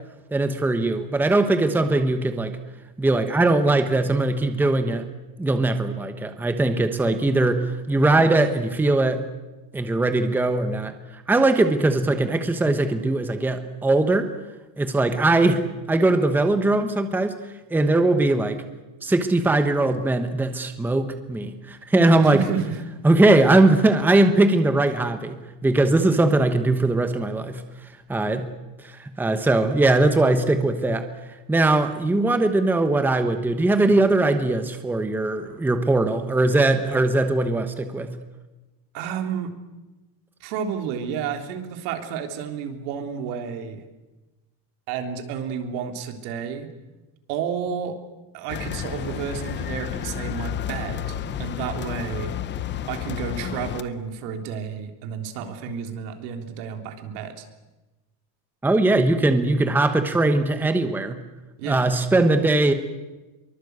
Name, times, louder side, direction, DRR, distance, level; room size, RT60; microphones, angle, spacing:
voice 1, 0.3-2.5 3.0-5.0 5.4-9.2 9.7-10.9 11.3-14.3 14.8-17.3 17.7-18.6 19.0-22.4 23.0-25.4 25.6-27.6 28.1-28.5 28.8-31.0 31.5-38.1 58.6-61.2 61.7-62.7, right 2 dB, 5° right, 8 dB, 1.1 m, -20 dB
voice 2, 22.2-22.7 38.9-39.5 40.4-43.8 44.9-46.7 47.3-48.0 48.3-52.3 52.9-57.4 61.6-62.0, right 7 dB, 80° right, 6 dB, 3.7 m, -31 dB
sound 1, 48.5-53.8, left 10 dB, 25° left, 0.8 m, -31 dB
25.5 x 23.5 x 8.2 m, 1.1 s
cardioid pair, 175°, 47 cm